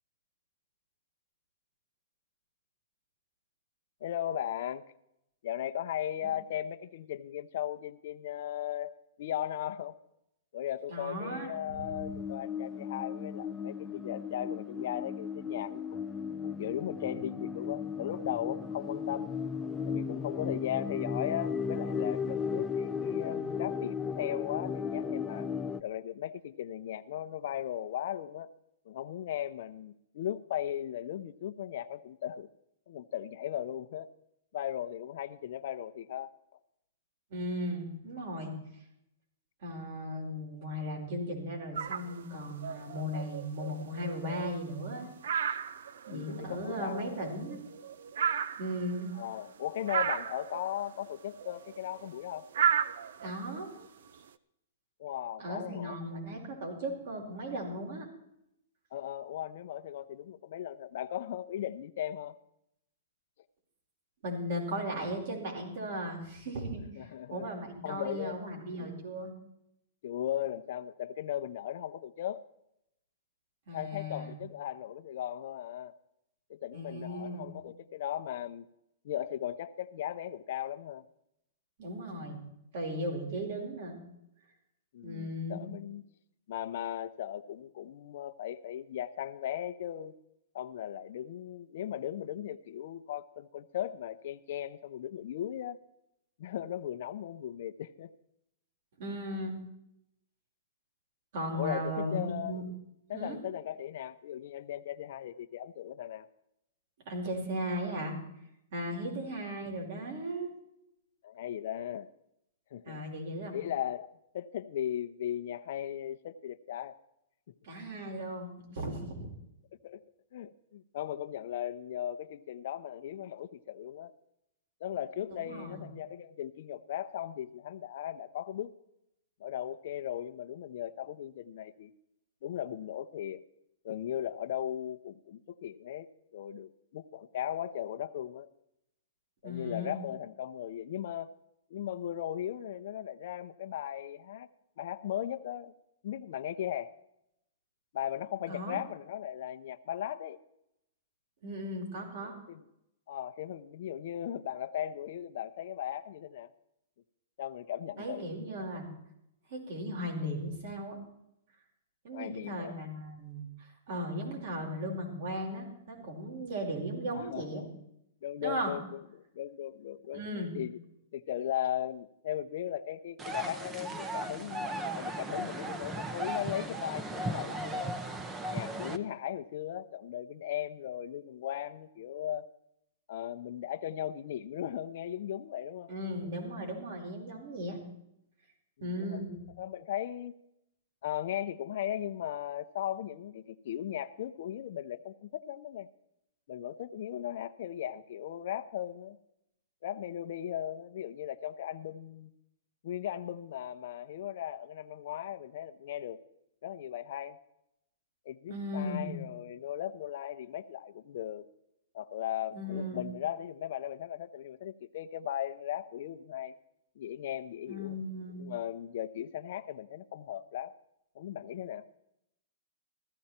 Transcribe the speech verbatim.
Hello bạn, dạo này có hay ờ, xem mấy cái chương trình game show trên trên uh, Vion không? Bữa giờ tôi coi cái ờ, Có. tôi coi anh trai Say Hi với lại mấy cái chương trình anh trai vượt ngàn chông gai, thấy cái, cái nhạc nó cũng cũng kiểu đúng là trending thiệt luôn á. Từ lúc đầu á cũng không quan tâm, tại vì cũng không có thời gian theo dõi á, với lại là gần nữa thì cái ờ, rap Việt cũng theo quá thì nhát em mà. Thật là mấy cái chương trình này nhạc nó nó viral quá luôn á, mình không muốn nghe mình lướt Face là lướt YouTube nó nhạc nó cũng tự nó cũng tự nhảy vào luôn á. Viral thì cũng hai chương trình nó viral thiệt ha. Ừ, đúng rồi. À, ngoài làm chương trình ra rồi xong còn à, mùa này mùa một mùa hai mùa ba gì nữa, diễn ở Ủa à, mấy bạn tỉnh. Ừ, Ồ, ủa cái nơi bạn ở có có tổ chức ờ, cái cái đó cái buổi đó không? đó. Wow, có Ở luôn Sài hả? Gòn mình thấy có tổ chức ờ, cũng mấy lần luôn á. Ờ ờ, wow, nếu mà ở Sài Gòn thì đúng là có mấy lần thật. Bạn có ý định đi xem không? Mình ờ, coi lại ở trên mạng thôi à. Ủa mà bạn Không tổ coi ở chức. ngoài bây giờ chưa? Chưa, làm sao mà tại vì cái nơi mình ở nó không có tổ chức. Thấy thấy toàn tổ À, chức ở Hà Nội với Sài Gòn thôi à. Cái tỉnh mình ở nó không có à, tổ chức cái đó mà, như ở Sài Gòn chắc chắc giá vé cũng cao lắm ha. đúng rồi, tùy vô vị trí đứng nè. Ừ, sợ Ừ. mình mà mà sợ cũng cũng ờ, phải phải ra săn vé chứ, không là lại đứng, nếu mà đứng mà đứng theo kiểu coi con concert mà chen chen xong rồi đứng ở dưới á nó, nó vừa nóng nó vừa mệt. Ừ. Còn Ủa rồi tôi thích uh, thích thằng thích thằng ca sĩ nào, ví dụ như anh Ben trai xê hai thì thì, thì ấn tượng với thằng nào? anh trai c hai hả? À, hiếu thứ hai rồi đó. À, hay gì ta? À, dữ dữ Ý à. là thích thích vì vì nhạc hay hay thích vì đẹp trai? Cả hai luôn. Không, mà công nhận là nhờ cái chương trình đó mà thằng Hiếu nó nổi thiệt sự luôn á. Tức là trước Đúng đây nó rồi. tham gia cái chương trình King of Rap xong thì hắn đã đã có cái bước mở đầu ok rồi, nhưng mà đúng là nhờ sau cái chương trình này thì đúng là bùng nổ thiệt, gần như là ở đâu cũng cũng xuất hiện hết, rồi được bút quảng cáo quá trời quá đất luôn á, coi như là rapper Ừ. thành công rồi vậy. Nhưng mà nhưng mà vừa rồi Hiếu này nó nó lại ra một cái bài hát bài hát mới nhất á, không biết bạn nghe chưa hè, bài mà nó không phải nhạc rap mà Có. nó lại là nhạc ballad ấy. Ừ, ừ, có có. thì ờ thì ví dụ như bạn là fan của Hiếu thì bạn thấy cái bài hát nó như thế nào, cho mình cảm nhận Thấy thử. kiểu như là thấy kiểu như hoài niệm sao á, giống như Hoài cái niệm thời hả? mà ờ giống cái thời mà Lương Bằng Quang á, nó cũng giai điệu giống À, giống chị á, đúng đúng đúng không? đúng đúng đúng đúng đúng đúng. Ừ. Thì thực sự là theo mình biết là cái cái cái bài hát đó nó cái cảm hứng, không phải cảm hứng mà cái cái nỗi nhạc lý nó lấy cái vai của cái bài gì á, nhạc của Lý Hải hồi xưa á, trọn đời bên em, rồi Lương Bằng Quang kiểu ờ, mình đã cho nhau kỷ niệm đúng không, nghe giống giống vậy đúng không? Ừ, đúng rồi đúng rồi, giống giống gì á. Ừ, nhưng mà thật Ừ. ra mình thấy ờ, nghe thì cũng hay đó, nhưng mà so với những cái cái kiểu nhạc trước của Hiếu thì mình lại không không thích lắm đó nghe. Mình vẫn thích Hiếu nó hát theo dạng kiểu rap hơn á, rap melody hơn á. Ví dụ như là trong cái album, nguyên cái album mà mà Hiếu nó ra ở cái năm năm ngoái, mình thấy là nghe được rất là nhiều bài hay. Exit Style Ừ. rồi No Love No Lie remake lại cũng được, hoặc là của một mình rồi Ừ. đó, thì mấy bài đó mình rất là thích, tại vì mình thích cái cái cái vibe rap của Hiếu cũng hay, dễ nghe em dễ hiểu. Nhưng Ừ. mà giờ chuyển sang hát thì mình thấy nó không hợp lắm, không biết bạn nghĩ thế nào?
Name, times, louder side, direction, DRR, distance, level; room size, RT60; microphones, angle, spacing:
voice 1, 4.0-4.8 5.4-10.0 10.5-16.0 16.4-19.4 19.8-25.5 25.8-28.5 28.9-32.5 32.9-34.1 34.5-36.3 46.1-47.3 49.2-52.5 55.0-56.0 58.9-62.4 67.0-67.5 67.8-68.4 68.8-68.9 70.0-72.4 73.7-75.9 76.5-78.7 79.0-81.0 84.9-86.0 86.5-90.2 90.5-95.8 96.4-98.1 101.5-102.6 103.1-106.3 111.2-112.1 112.7-113.0 113.5-117.0 119.8-120.0 120.3-124.1 124.8-128.7 129.4-131.9 132.4-133.4 133.8-138.5 139.4-141.3 141.7-144.5 144.8-145.7 146.0-146.9 147.9-150.4 152.2-152.6 153.1-156.5 157.4-158.3 162.1-162.7 167.1-167.7 168.2-170.8 171.1-177.9 178.5-182.5 183.1-185.9 188.8-190.3 191.0-195.9 196.5-199.2 199.8-202.3 202.8-206.2 206.6-207.4 208.2-211.4 211.9-216.5 217.0-217.9 218.4-220.7 221.1-221.8, left 11 dB, 55° left, 10 dB, 0.7 m, -37 dB
voice 2, 10.9-11.5 37.3-38.5 39.6-45.1 46.1-47.6 48.6-49.1 53.2-53.7 55.4-58.1 64.2-66.8 67.3-69.3 73.7-74.3 76.7-77.6 81.8-82.4 82.7-84.0 85.0-85.6 99.0-99.6 101.3-102.6 103.1-103.4 107.1-108.2 108.7-110.5 112.9-113.5 117.6-119.3 125.4-125.8 139.4-140.0 148.5-148.8 151.4-152.3 158.0-158.9 159.5-161.0 162.0-167.6 168.4-168.7 170.1-170.6 185.9-187.8 188.8-189.3 208.5-209.1 212.5-213.0 217.7-218.4, equal, 55° right, 1 dB, 5.3 m, -36 dB
sound 1, 11.5-25.8, left 6 dB, 5° left, 0.4 m, -35 dB
sound 2, 41.8-42.2 42.5-44.9 45.2-46.5 46.8-49.4 49.8-50.9 51.1-54.1, right 8 dB, 75° right, 0.7 m, -33 dB
sound 3, 173.2-179.0, right 1 dB, 10° right, 0.8 m, -36 dB
15.5 x 14.0 x 4.4 m, 0.80 s
hypercardioid pair, 160°, 0 cm